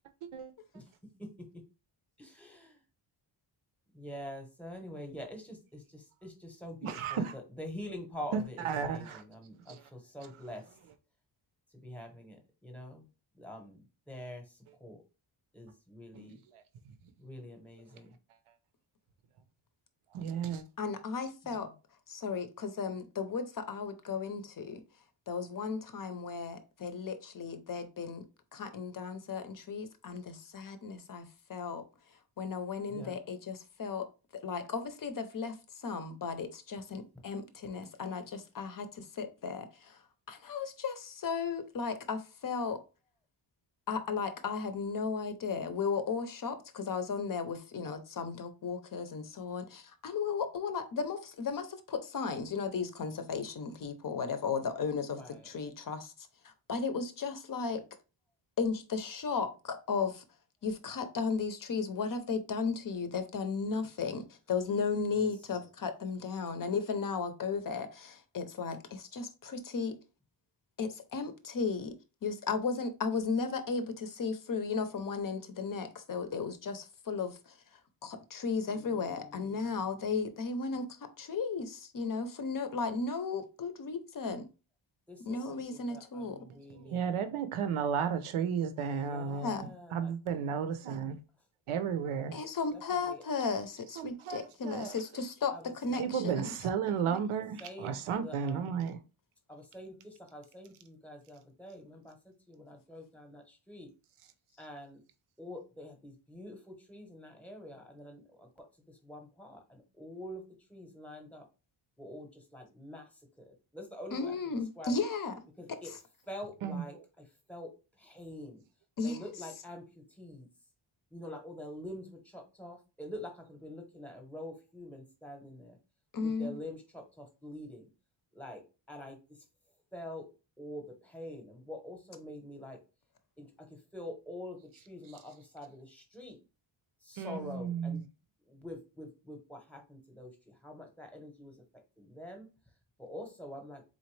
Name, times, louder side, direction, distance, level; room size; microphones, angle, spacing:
voice 1, 2.2-2.8 3.9-10.6 11.8-13.1 13.4-13.8 14.1-14.4 14.8-15.0 15.5-16.4 17.2-18.1 21.4-21.7 32.9-33.1 55.0-55.5 65.1-65.6 78.7-80.0 85.1-87.1 88.9-90.1 92.7-93.2 95.5-96.3 97.6-98.8 99.5-103.9 104.6-105.0 105.4-110.4 110.7-111.5 112.0-113.1 113.4-115.1 115.6-116.0 116.3-117.7 118.0-118.6 119.0-120.5 121.1-125.8 126.2-127.9 128.3-128.6 128.9-129.2 129.9-130.3 130.6-132.8 133.4-136.4 137.0-138.0 138.5-141.6 142.0-142.5 143.0-143.8, left 1 dB, 5° left, 0.9 m, -46 dB
voice 2, 6.8-7.3 8.3-9.2 9.7-9.8 16.1-16.6 20.1-20.6 86.7-89.5 89.9-91.2 91.7-92.4 94.0-94.9 96.0-99.0 116.6-117.0 137.2-138.0, right 7 dB, 80° right, 0.7 m, -33 dB
voice 3, 20.8-21.7 22.1-24.8 25.3-28.2 28.5-31.8 32.4-34.1 34.4-40.0 40.3-42.8 43.9-56.1 56.4-57.8 58.6-60.2 60.6-69.9 70.8-71.9 72.2-77.5 78.0-80.9 81.2-84.5 85.2-86.4 88.9-89.0 89.3-89.7 92.3-96.5 114.1-115.3 115.8-116.0 119.0-119.2 126.1-126.6, left 5 dB, 45° left, 0.6 m, -35 dB
4.1 x 3.7 x 3.1 m
wide cardioid pair, 170°, 49 cm